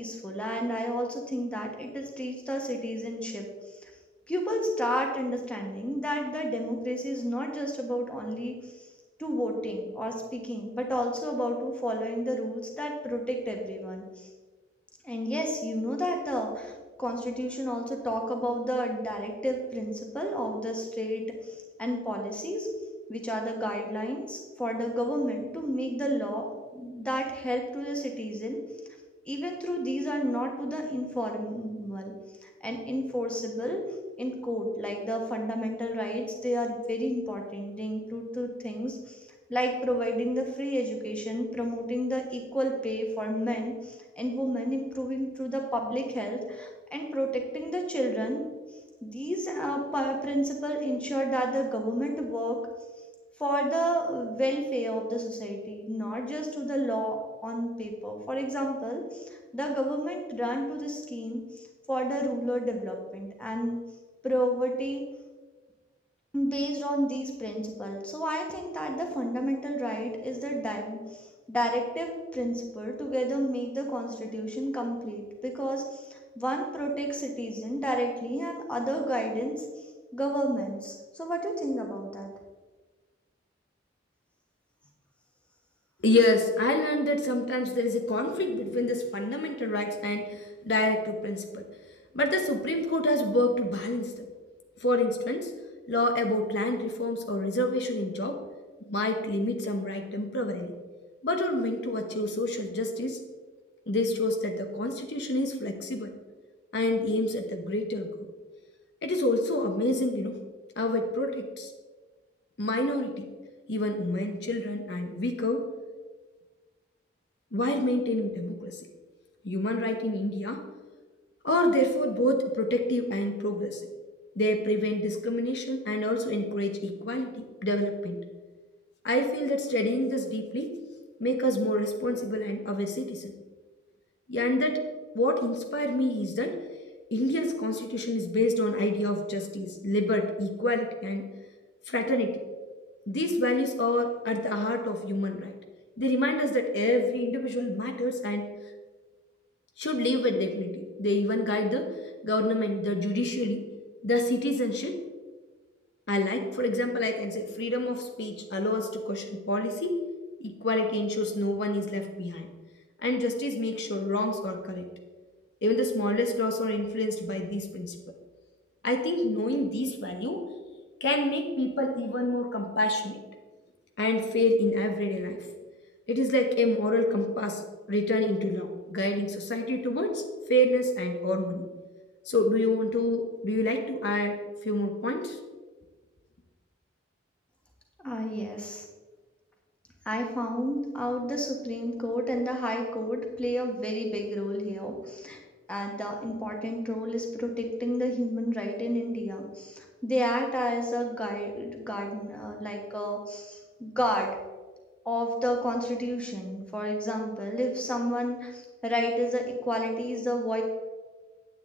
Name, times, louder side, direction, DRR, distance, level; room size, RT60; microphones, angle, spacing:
voice 1, 0.0-3.9 4.3-8.9 9.2-14.3 15.0-16.7 17.0-22.7 23.1-28.6 29.3-32.1 32.4-33.8 34.2-52.6 53.4-63.8 64.2-65.0 66.3-82.3 188.0-188.8 190.0-195.4 195.7-204.3 205.0-210.6, equal, 5° left, 1 dB, 1.2 m, -31 dB
voice 2, 86.0-91.6 92.1-94.2 94.8-95.5 95.9-98.4 98.9-100.7 101.2-103.2 103.9-106.1 106.7-108.1 109.0-110.4 110.8-111.7 112.6-113.3 113.7-115.6 117.5-118.8 119.4-120.6 121.4-123.8 124.3-128.2 129.0-130.8 131.2-133.3 134.3-134.8 135.1-136.6 137.1-141.2 141.9-142.4 143.1-145.5 146.0-148.5 149.8-151.9 152.2-153.6 154.0-155.0 156.1-160.0 160.4-162.5 163.0-164.9 165.6-167.9 168.8-170.4 171.0-173.2 174.0-175.4 176.1-177.6 177.9-180.2 180.5-181.6 182.3-184.4 184.6-185.4, left 1 dB, 60° left, 5 dB, 0.9 m, -27 dB
9.3 x 8.4 x 3.6 m, 1.3 s
head